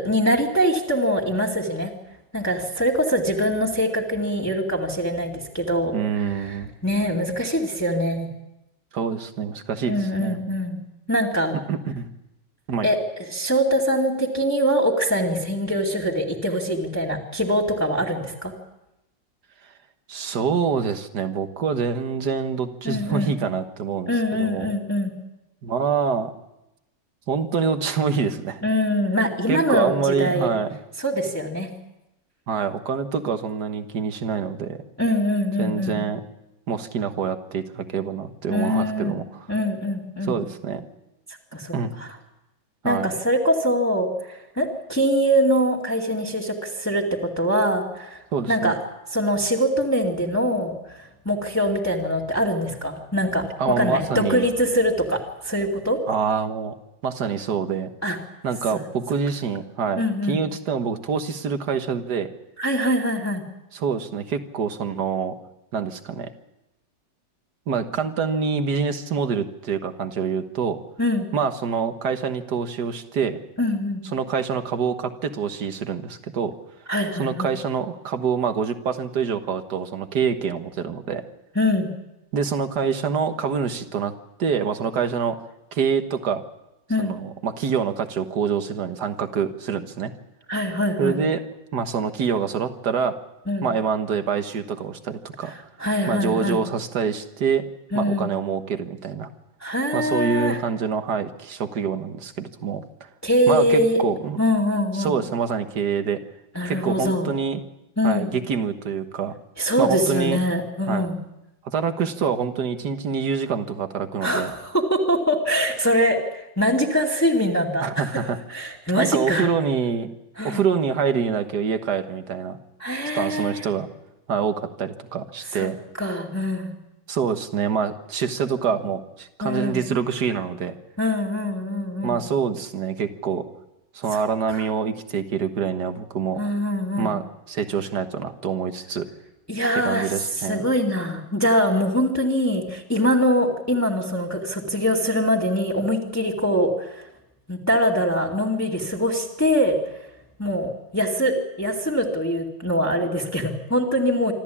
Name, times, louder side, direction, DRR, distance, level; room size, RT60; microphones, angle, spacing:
voice 1, 0.0-1.9 2.3-5.9 6.3-8.3 9.9-10.8 11.1-11.5 12.8-18.5 22.8-23.3 24.1-25.1 28.6-30.5 31.0-31.7 35.0-36.0 38.5-39.1 39.5-40.4 41.5-42.1 42.8-48.8 49.1-56.0 58.0-58.2 58.7-58.8 60.0-60.4 62.6-63.4 71.0-71.3 73.6-74.0 76.9-77.5 81.6-81.9 86.9-87.2 90.5-91.2 93.5-93.7 95.8-96.6 97.9-98.3 99.6-100.6 103.2-104.0 104.4-105.2 106.5-107.3 108.0-108.3 109.6-111.2 114.2-116.2 116.6-117.9 118.5-119.5 120.4-120.6 122.8-123.6 125.5-125.7 126.0-126.7 129.4-129.9 131.0-132.2 134.5-134.6 136.4-137.2 139.5-147.0 147.5-149.8 150.4-154.3, equal, 10° left, -2 dB, 2.3 m, -23 dB
voice 2, 5.9-6.7 8.9-10.4 11.7-12.1 12.7-12.9 19.6-19.7 20.1-24.7 25.6-26.3 27.3-28.6 29.5-30.8 32.5-34.8 35.6-36.2 36.7-39.2 40.2-40.9 41.7-41.9 42.8-43.1 48.3-48.7 53.6-54.5 56.1-56.8 57.0-57.9 58.4-60.0 60.3-62.3 63.7-65.4 65.7-66.3 67.7-70.8 71.3-73.4 74.1-76.6 77.2-81.2 82.3-84.1 84.4-85.4 85.7-86.4 87.0-90.1 91.0-91.4 91.7-93.2 93.6-95.5 96.1-97.6 97.9-99.3 99.9-103.1 103.5-104.4 104.9-106.2 106.7-107.6 108.0-109.4 109.8-110.4 110.9-111.1 111.6-114.5 117.8-118.4 119.0-120.1 120.4-122.6 123.1-123.9 124.3-125.8 127.1-130.8 132.0-133.5 133.9-136.4 137.0-139.1 139.7-140.6, right 6 dB, 60° right, 8 dB, 1.9 m, -26 dB
26.0 x 13.5 x 8.6 m, 0.93 s
omnidirectional pair, 2.0 m